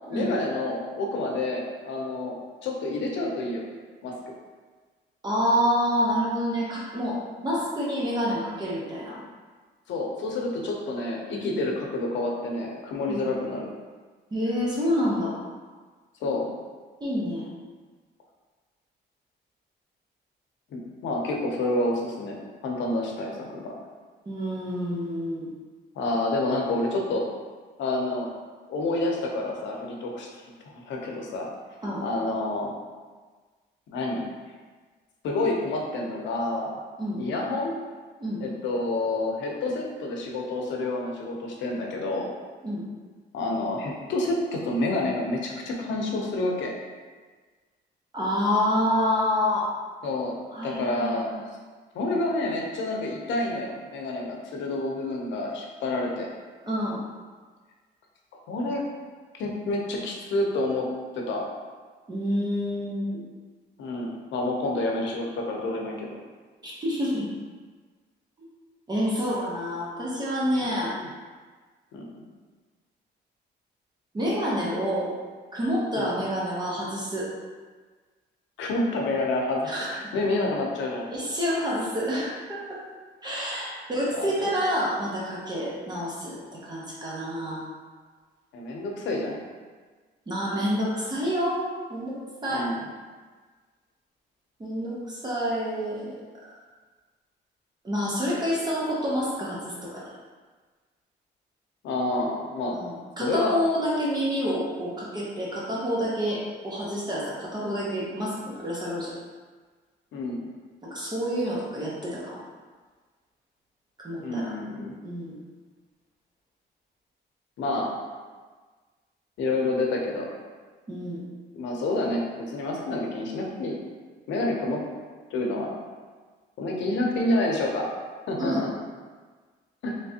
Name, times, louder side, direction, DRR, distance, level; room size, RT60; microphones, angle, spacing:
voice 1, 0.1-2.4 2.6-3.7 4.0-4.3 9.9-13.7 16.2-16.5 20.7-22.4 22.6-23.7 25.9-27.2 27.8-28.3 28.7-30.3 30.7-31.5 32.0-32.7 33.9-34.2 35.2-36.7 37.2-37.7 38.4-42.3 43.3-46.7 50.0-50.4 50.6-51.3 51.9-56.3 58.5-58.8 59.3-60.9 61.1-61.4 63.8-66.1 70.9-71.1 71.9-72.2 76.0-76.2 78.6-81.1 84.1-84.5 88.5-89.4 92.5-92.8 101.8-102.8 103.2-103.5 110.1-110.4 114.2-114.9 117.6-117.9 119.4-120.3 121.5-123.8 124.3-124.8 125.3-125.8 126.6-127.9 128.3-128.7 129.8-130.0, left 2 dB, 75° left, 0 dB, 0.7 m, -28 dB
voice 2, 5.2-9.2 11.6-11.7 13.1-13.2 14.3-15.4 17.0-17.5 24.3-25.5 31.8-32.0 37.0-37.2 38.2-38.4 42.6-42.8 48.1-49.7 50.5-51.4 56.7-57.0 62.1-63.2 66.6-67.3 68.4-68.5 68.9-70.9 74.1-75.1 75.5-77.3 79.6-79.9 81.1-82.8 83.2-87.6 90.3-91.6 91.9-92.7 94.6-96.1 97.8-100.1 102.7-109.1 110.8-112.4 114.0-114.5 115.0-115.4 120.9-121.2 128.4-128.6, equal, 20° right, -6 dB, 0.7 m, -28 dB
3.3 x 3.3 x 2.7 m, 1.4 s
cardioid pair, 145°, 19 cm